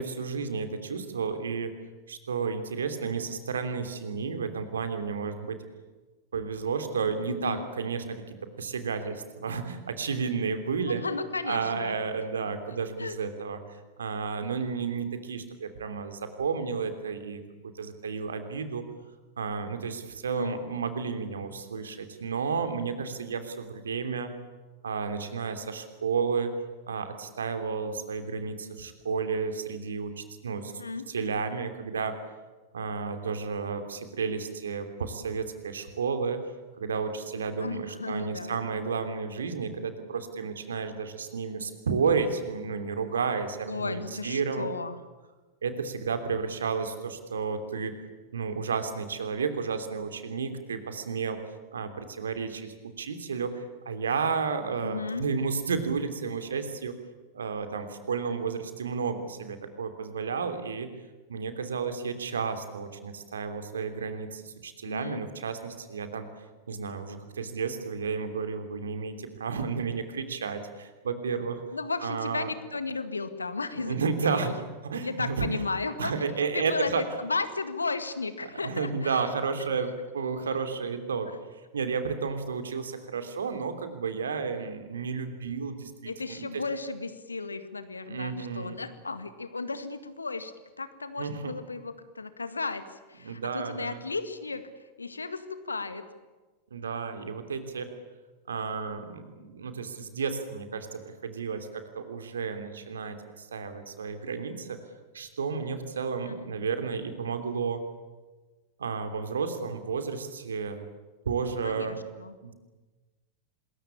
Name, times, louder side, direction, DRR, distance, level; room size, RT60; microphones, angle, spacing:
voice 1, 0.0-1.7 2.1-5.6 6.3-8.2 8.6-11.0 11.4-17.4 17.7-18.8 19.4-24.3 24.8-26.5 26.9-30.7 31.1-32.2 32.7-36.4 36.8-44.7 45.6-47.9 48.3-51.4 51.7-56.9 57.3-60.9 61.3-66.3 66.7-71.6 72.0-72.5 73.7-74.5 74.8-75.6 76.0-77.0 78.4-81.3 81.7-86.6 88.1-88.8 91.2-91.5 93.2-94.0 96.7-97.9 98.5-104.8 105.1-107.8 108.8-110.9 111.2-112.0 112.4-112.5, right 5 dB, 70° right, 8 dB, 3.1 m, -32 dB
voice 2, 7.3-7.7 10.9-12.0 12.7-13.2 20.3-20.6 30.7-31.1 37.6-38.6 43.7-45.0 54.8-55.2 64.8-65.2 71.7-74.0 74.2-74.5 75.0-76.1 76.5-79.3 79.8-79.9 80.5-80.6 81.3-81.4 86.0-90.5 90.8-94.6 95.0-96.0 106.3-106.5 111.6-112.4, left 3 dB, 80° left, 11 dB, 2.0 m, -34 dB
26.5 x 21.5 x 8.7 m, 1.2 s
figure-of-eight pair, 90°, 0 cm